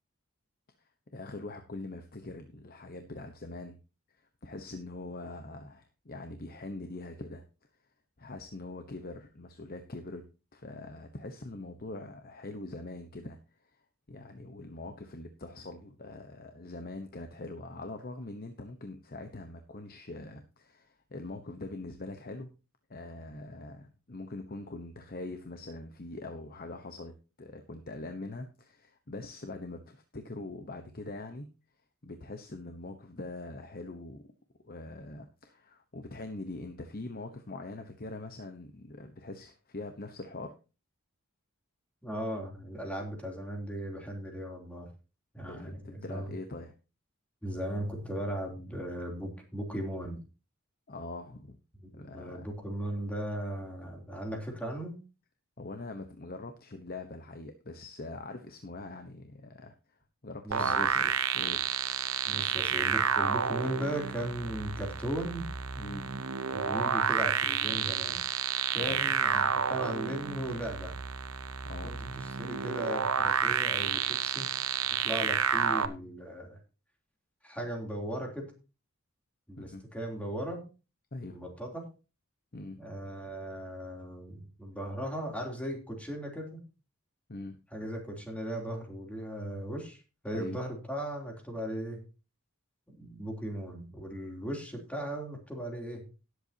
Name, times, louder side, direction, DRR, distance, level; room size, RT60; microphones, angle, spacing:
voice 1, 1.1-3.8 4.4-7.4 8.2-10.2 10.5-13.4 14.1-22.5 22.9-27.1 27.4-31.5 32.0-34.2 34.6-40.5 45.5-45.7 46.0-46.7 50.9-51.6 51.9-52.5 55.6-60.0 60.2-61.1 61.3-61.7 65.8-66.3 68.8-69.0 71.6-72.0 79.7-79.8 81.1-81.4 82.5-82.8 87.3-87.6 90.3-90.6, left 2 dB, 45° left, 6 dB, 1.1 m, -43 dB
voice 2, 42.0-44.9 45.3-46.3 47.4-50.2 51.8-55.0 60.4-60.9 62.3-65.5 66.5-68.2 68.7-71.0 71.8-74.5 74.9-76.6 77.4-78.5 79.5-80.6 81.3-81.9 82.8-86.6 87.7-92.1 93.0-96.0, right 1 dB, 5° left, 1 dB, 3.3 m, -37 dB
sound 1, 60.5-75.9, right 7 dB, 70° right, 0.9 m, -30 dB
17.5 x 8.0 x 2.9 m, 0.32 s
head